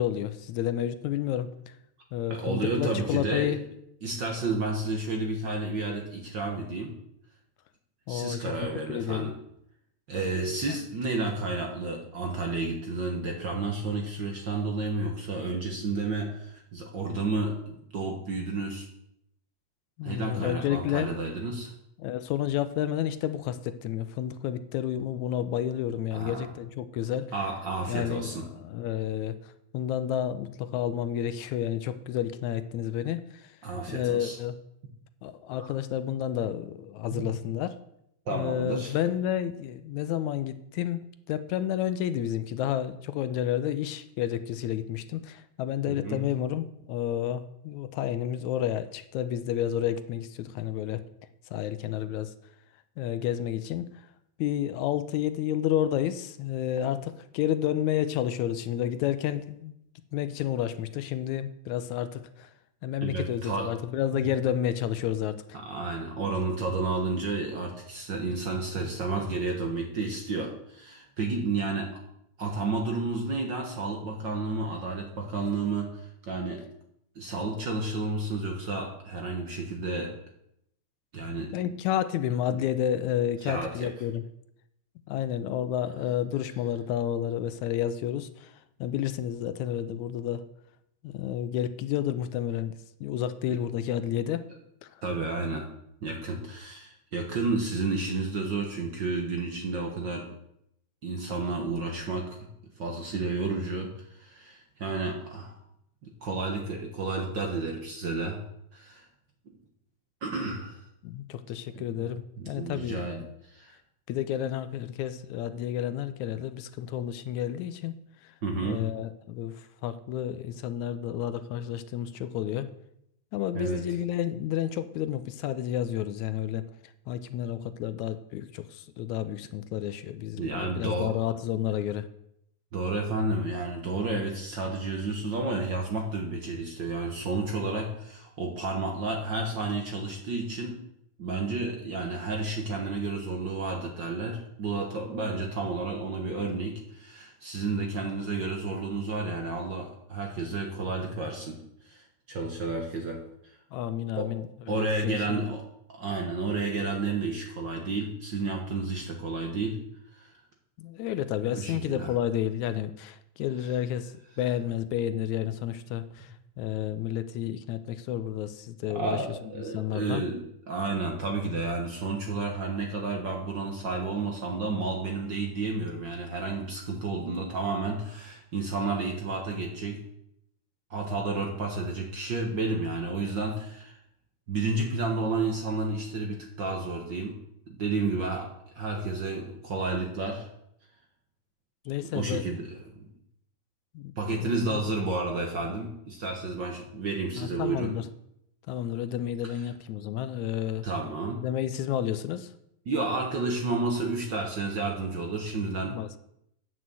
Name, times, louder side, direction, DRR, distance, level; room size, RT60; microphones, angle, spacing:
voice 1, 0.0-1.8 2.1-3.6 8.1-8.5 8.9-9.3 10.7-10.8 20.0-21.1 22.0-27.3 27.9-29.4 29.7-33.5 33.9-34.6 35.2-37.8 38.3-51.0 51.5-52.3 53.0-53.9 54.4-59.7 60.1-62.5 62.8-65.6 81.5-84.2 85.1-88.5 88.8-90.4 91.0-92.7 93.0-94.5 94.8-94.9 111.0-113.1 114.1-118.0 118.2-118.3 118.6-122.7 123.3-126.7 127.1-132.1 153.7-155.5 160.8-170.2 191.9-192.5 193.9-194.8 197.4-198.1 198.7-200.9 201.4-202.5 205.8-206.2, left 11 dB, 80° left, 12 dB, 2.0 m, -30 dB
voice 2, 2.3-3.6 4.0-6.9 8.1-9.3 10.1-18.9 20.0-21.7 26.1-26.5 27.3-28.4 33.6-34.4 35.6-35.7 37.1-37.4 38.3-39.0 45.9-46.2 63.0-63.7 65.5-71.9 72.4-76.6 77.1-80.1 81.1-81.5 82.5-82.6 83.4-83.9 95.0-95.6 96.0-100.3 101.0-102.5 102.8-105.6 106.2-108.4 108.7-109.1 110.2-110.8 111.7-111.8 112.4-113.2 113.5-113.7 118.4-118.8 123.5-123.8 130.4-131.1 132.7-140.8 141.2-151.6 151.8-153.2 154.1-154.3 154.7-155.6 155.9-159.8 160.1-160.3 161.5-162.1 168.9-180.0 180.9-184.0 184.5-187.3 187.7-190.5 192.1-193.1 194.2-198.0 199.5-199.6 200.8-201.4 202.9-206.0, right 3 dB, 50° right, 2 dB, 1.4 m, -31 dB
9.6 x 6.2 x 7.6 m, 0.76 s
omnidirectional pair, 3.4 m